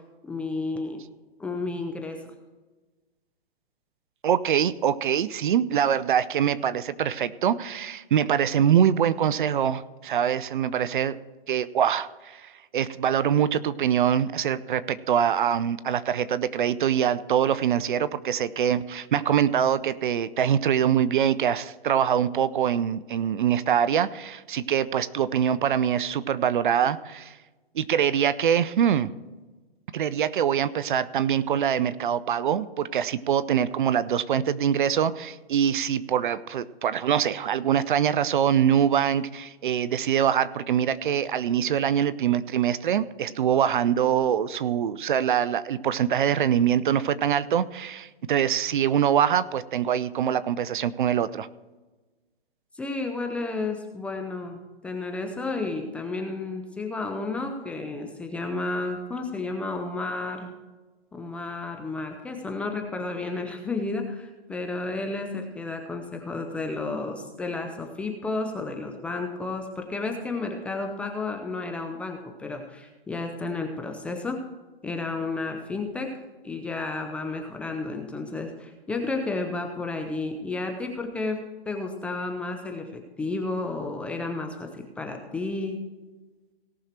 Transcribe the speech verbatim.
mi, mi ingreso. Ok, ok, sí, la verdad es que me parece perfecto, me parece muy buen consejo, ¿sabes? Me parece que, guau, es- valoro mucho tu opinión acer- respecto a, a- a las tarjetas de crédito y a todo lo financiero, porque sé que me has comentado que te, te has instruido muy bien y que has trabajado un poco en, en, en esta área, así que pues tu opinión para mí es súper valorada y creería que... hmm, creería que voy a empezar también con la de Mercado Pago, porque así puedo tener como las dos fuentes de ingreso y si por, eh, pues, por, no sé, alguna extraña razón Nubank eh, decide bajar, porque mira que al inicio del año, en el primer trimestre, estuvo bajando su, o sea, la- la- el porcentaje de rendimiento no fue tan alto, entonces si uno baja, pues tengo ahí como la compensación con el otro. Sí, igual es bueno tener eso y también sigo a uno que se llama, ¿cómo se llama? Omar, Omar Márquez, o no recuerdo bien el apellido, pero él es el que da consejos de los, de las OFIPOS o de los bancos, porque ves que Mercado Pago no era un banco, pero ya está en el proceso, era una fintech y ya va mejorando, entonces yo creo que va por allí. ¿Y a ti por qué te gustaba más el efectivo o era más fácil para ti?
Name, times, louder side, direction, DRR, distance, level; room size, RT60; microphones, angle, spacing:
voice 1, 0.2-1.0 1.4-2.2 52.7-54.6 54.8-60.5 61.1-74.4 74.8-76.1 76.4-85.8, left 3 dB, 5° left, 3 dB, 0.5 m, -32 dB
voice 2, 4.2-11.2 11.5-27.3 27.7-29.1 29.9-51.5, right 9 dB, 55° right, 16 dB, 0.6 m, -24 dB
17.5 x 6.5 x 4.4 m, 1.2 s
hypercardioid pair, 140°, 31 cm